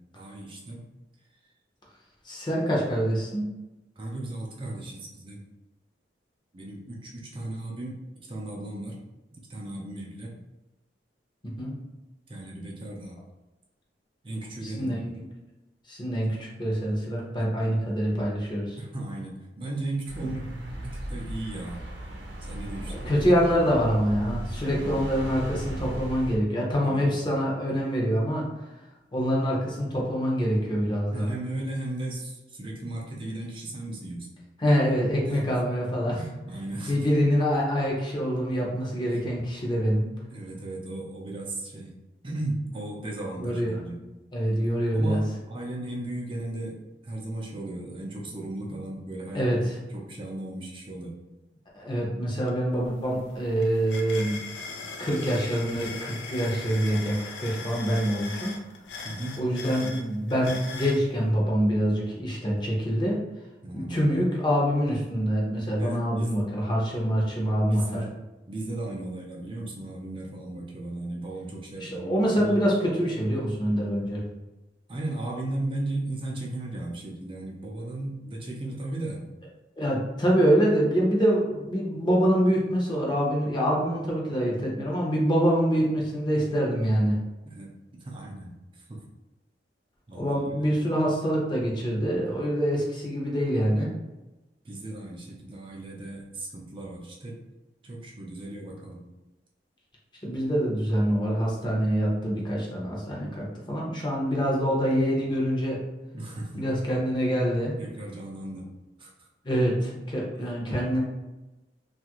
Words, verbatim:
Daha işte. Sen kaç kardeşsin? Kanka biz altı kardeşiz biz de. Benim üç üç tane abim, iki tane de ablam var. iki tane abim evli. Hı hı. Diğerleri bekar daha. En küçüğü Sizin benim. en, sizin en küçükleri sensin. Bak ben aynı kaderi paylaşıyoruz. Aynen. Bence en küçük olmak bir tık da iyi ya. Sen ne düşünüyorsun? Kötü yanları da var ama ya. Sürekli onların arkasını toplaman gerekiyor. Ya tamam hepsi sana önem veriyor ama onların arkasını toplaman gerekiyor biraz Ha, da. hem öyle hem de sürekli markete giden kişi sen misin yoksa? He evet ekmek Evet. almaya falan. Aynen. Bir birinin ay ayak işi olduğunu yapması gereken kişi de benim. Evet evet o, o biraz şey. O dezavantaj Yoruyor. bence. Evet yoruyor Ama biraz. ailenin en büyüğü genelde her zaman şey oluyor. En çok sorumluluk alan böyle hayattan Evet. çok bir şey anlamamış kişi oluyor. Evet mesela benim babam eee kırk yaşlarında, kırk bir yaşlarındayken kırk beş falan ben olmuşum. Hı hı. O yüzden ben gençken babam birazcık işten çekildi. Hmm. Tüm yük abimin üstünde. Mesela Evet bana abim biz bakar. Harçlığım harçlığım abim bizde atar. bizde de aynı olaylar biliyor musun? Abimler falan bakıyor bana hani babam çok şey İşte yapmıyor. o mesela biraz kötü bir şey biliyor musun Önder bence? Aynen abinden bence insan çekinir ya bir şekilde. Yani babadan da çekinir tabii de. Ya tabii öyle de bir, bir de bir babanın büyütmesi var abinin. Ya abimin tabii ki de ayırt etmiyorum ama bir babamın büyütmesini de isterdim yani. Evet, aynen. Vallahi Babam öyle. bir sürü hastalık da geçirdi. O yüzden eskisi gibi değil yani. Bizde de aynı şekilde ailede sıkıntılar var işte. Çok şükür düzeliyor bakalım. İşte bizde de düzenli var. Hastaneye yattı birkaç tane hastaneye kalktı falan. Şu an biraz da o da yeğeni görünce biraz kendine geldi. Tekrar canlandı. Evet, ke- yani kendine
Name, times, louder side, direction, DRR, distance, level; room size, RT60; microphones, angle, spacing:
voice 1, 0.1-0.8 4.0-5.4 6.5-9.0 9.3-10.3 12.3-13.2 14.2-15.1 17.4-17.5 18.8-20.4 20.7-21.8 22.4-23.1 26.8-27.1 30.9-34.3 35.2-35.6 36.1-37.1 39.0-39.2 40.3-41.9 42.2-44.0 44.9-46.8 47.0-51.1 59.0-59.4 63.6-64.1 65.8-66.4 67.7-68.1 68.5-72.6 74.9-79.3 87.5-87.7 88.0-89.0 90.1-90.6 94.6-97.4 97.8-99.0 106.1-106.6 107.8-108.6 109.0-109.3, right 1 dB, 30° right, -2 dB, 0.5 m, -36 dB
voice 2, 2.2-3.5 11.4-11.7 14.6-15.1 15.9-18.8 22.8-28.4 29.1-31.3 34.6-36.2 36.9-40.1 43.4-43.8 44.3-45.2 49.3-49.7 51.7-54.4 55.0-58.5 59.4-63.2 63.7-68.0 71.8-74.2 79.8-87.2 90.1-93.9 100.2-105.8 106.5-107.7 109.4-111.0, equal, 25° left, -3 dB, 0.7 m, -25 dB
sound 1, 20.0-26.4, right 1 dB, 80° right, 0.6 m, -36 dB
sound 2, 52.5-52.6 52.9-61.0, left 4 dB, 80° left, 0.4 m, -39 dB
2.8 x 2.4 x 2.9 m, 1.1 s
head